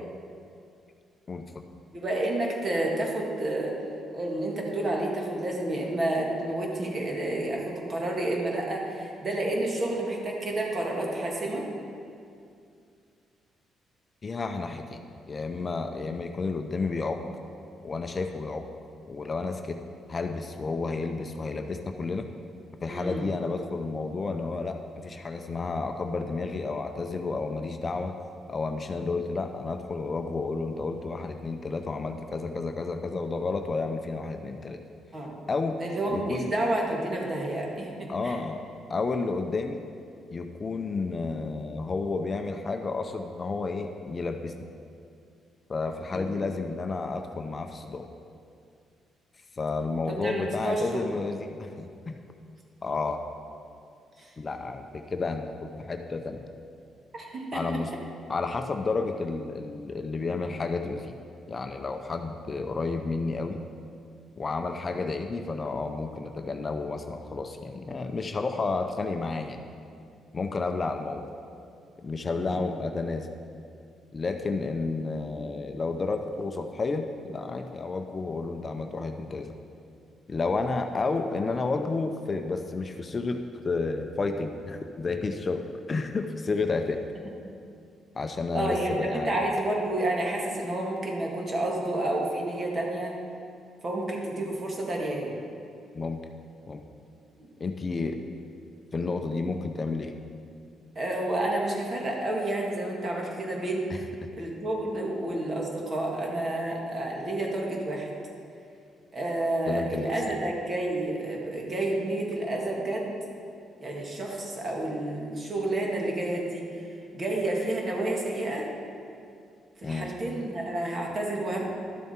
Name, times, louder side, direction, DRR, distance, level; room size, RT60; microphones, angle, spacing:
voice 1, 1.3-1.6 14.2-15.0 15.3-17.2 17.8-18.7 19.1-19.8 20.1-22.3 22.8-28.2 28.5-34.8 35.5-35.8 36.1-36.5 38.1-39.8 40.3-44.5 45.7-48.1 49.5-52.2 52.8-53.2 54.4-56.4 57.5-57.9 58.3-61.2 61.5-63.6 64.4-69.6 70.3-71.3 72.0-73.3 74.1-79.5 80.3-83.4 83.6-85.6 85.9-87.0 88.1-89.3 95.9-96.2 96.7-96.8 97.6-98.2 98.9-100.1 103.9-104.3 109.7-110.1 119.8-120.1, left 3 dB, 35° left, 6 dB, 0.6 m, -31 dB
voice 2, 1.9-3.8 4.1-11.7 22.9-23.3 35.1-35.4 35.8-38.4 46.1-46.4 50.1-51.1 54.2-54.3 57.1-57.8 72.4-72.7 88.5-93.2 93.8-95.4 101.0-103.9 104.4-108.1 109.1-113.1 113.8-116.9 117.1-118.7 119.8-121.7, right 1 dB, 40° right, -1 dB, 1.9 m, -30 dB
12.0 x 7.0 x 4.4 m, 2.4 s
cardioid pair, 95°, 0 cm